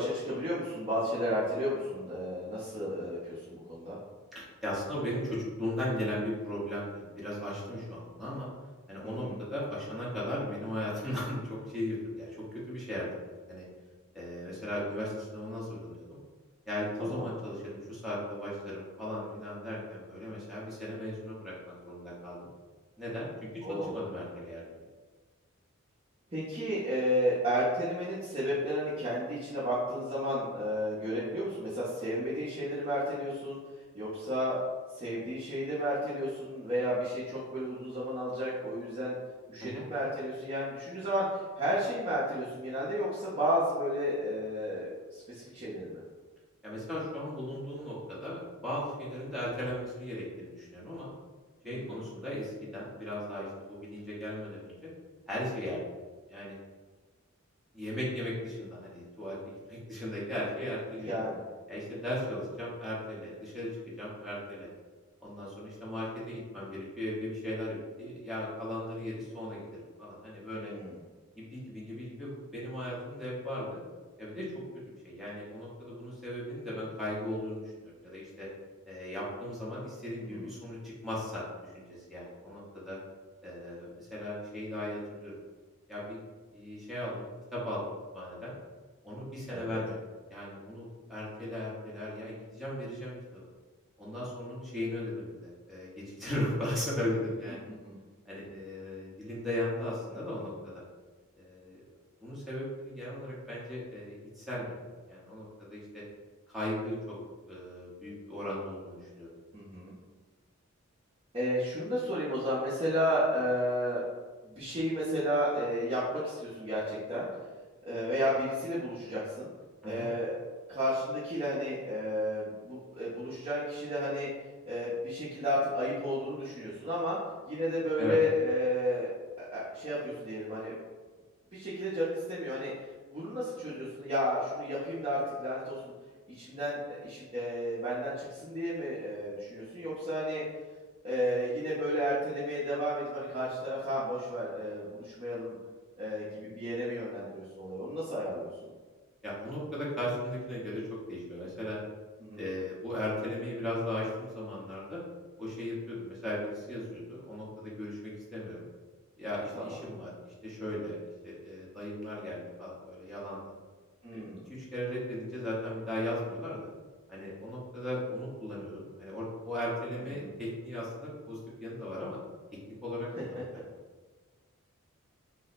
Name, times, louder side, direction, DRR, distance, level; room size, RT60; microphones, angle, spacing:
voice 1, 0.0-4.0 9.0-9.4 17.0-17.2 23.6-24.0 26.3-33.6 33.9-34.6 34.9-39.2 39.5-46.0 51.6-52.0 61.0-61.4 70.5-71.0 80.3-80.5 89.5-89.8 97.7-97.9 109.5-109.9 111.3-114.0 114.4-117.3 117.9-119.5 119.8-120.3 120.7-124.3 124.7-127.2 127.5-129.1 129.4-130.8 131.5-132.7 133.1-135.9 136.3-140.4 141.0-145.5 146.0-148.7 152.2-152.5 159.7-159.8 164.0-164.4 170.2-170.3, equal, 30° right, -9 dB, 0.6 m, -32 dB
voice 2, 4.3-8.5 8.9-13.7 14.1-16.1 16.7-22.5 23.0-24.6 39.6-39.8 46.6-51.1 51.6-54.7 55.3-55.8 56.3-56.6 57.7-61.2 61.7-64.7 65.2-69.7 70.0-70.7 71.3-73.8 74.2-78.5 78.8-83.0 83.4-85.4 85.9-86.2 86.5-87.2 87.5-87.8 88.1-88.5 89.0-90.0 90.3-93.4 94.0-97.6 98.2-100.8 101.3-101.8 102.2-106.0 106.5-107.1 107.5-109.3 119.8-120.1 128.0-128.2 149.2-151.8 152.4-155.0 155.4-158.6 159.2-161.0 161.2-163.5 164.1-166.7 167.1-172.2 172.8-173.6, left 1 dB, ahead, -8 dB, 0.8 m, -37 dB
3.0 x 2.1 x 4.1 m, 1.4 s
head